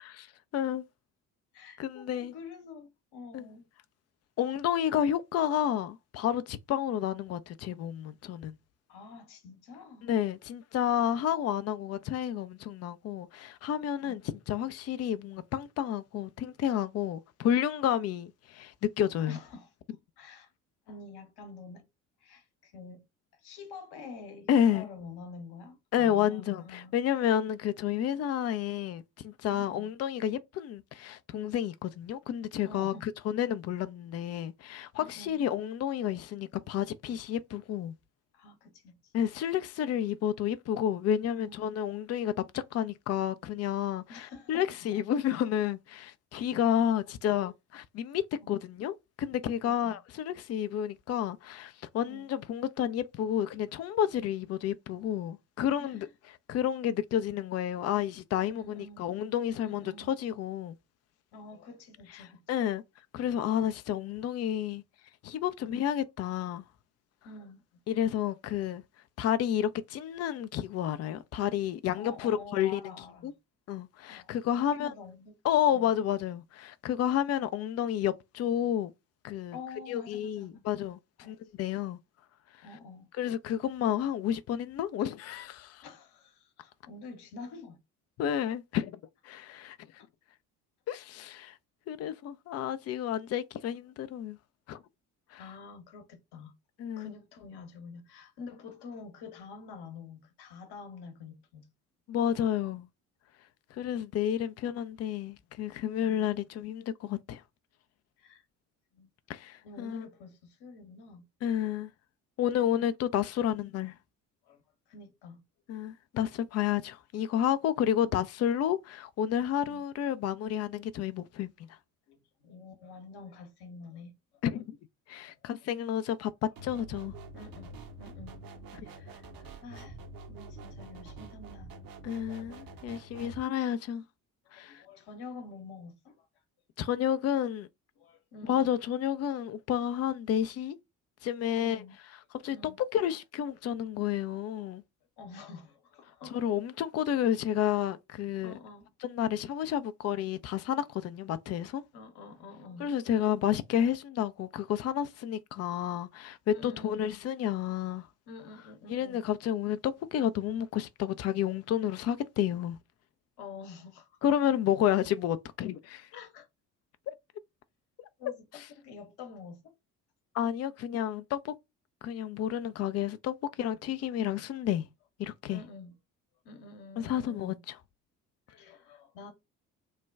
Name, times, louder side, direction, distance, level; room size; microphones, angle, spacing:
voice 1, 0.5-0.8 1.8-2.3 3.3-3.4 4.4-8.5 10.0-14.2 14.5-19.4 24.5-24.9 25.9-37.9 39.1-56.1 56.5-60.8 62.5-62.8 63.1-64.8 65.2-66.6 67.9-68.8 69.2-72.8 73.2-73.3 73.7-74.9 75.4-78.9 79.2-79.6 79.9-81.0 81.3-82.0 83.2-85.8 88.2-89.0 89.2-89.8 90.9-91.5 91.9-94.4 94.7-94.8 95.3-95.4 96.8-97.1 102.1-102.9 103.8-107.4 109.3-110.1 111.4-111.9 112.4-113.9 115.7-121.5 124.4-124.8 125.1-126.3 126.6-127.1 132.0-134.0 134.5-134.8 136.8-137.7 138.5-140.8 141.2-141.8 142.4-144.8 146.3-148.5 149.0-151.8 152.8-158.0 158.9-162.8 164.2-166.1 167.1-167.2 170.3-171.5 172.0-174.9 175.2-175.6 177.0-177.5, left 10 dB, 35° left, 0.4 m, -30 dB
voice 2, 1.5-3.7 8.9-10.1 14.0-14.2 19.3-19.7 20.2-20.5 20.9-21.9 22.2-23.0 23.3-27.0 29.5-29.9 32.6-33.1 35.0-35.4 38.3-39.1 41.3-41.6 44.1-45.0 47.1-47.2 48.4-48.6 49.6-50.0 52.0-52.3 55.8-56.1 58.5-59.1 59.6-60.1 61.3-62.4 65.7-65.9 67.2-67.8 72.0-73.4 74.1-75.3 75.7-75.9 79.5-80.8 81.2-81.4 82.6-83.1 85.8-87.8 95.4-96.5 97.0-101.7 108.2-108.4 108.9-109.1 109.6-111.3 114.4-115.4 119.7-119.8 122.1-124.2 125.3-125.5 127.3-128.4 128.8-129.3 129.6-130.0 130.3-131.8 134.5-136.3 138.0-138.7 141.6-142.0 142.3-142.8 145.2-146.5 148.4-148.9 151.9-152.9 156.5-157.0 158.3-159.3 163.4-164.2 166.1-166.5 168.2-169.7 175.5-176.0 176.4-177.6 178.5-179.3, left 4 dB, 60° left, 1.0 m, -48 dB
sound 1, 126.6-133.4, right 2 dB, 50° right, 0.9 m, -46 dB
3.2 x 2.2 x 3.3 m
hypercardioid pair, 50°, 45 cm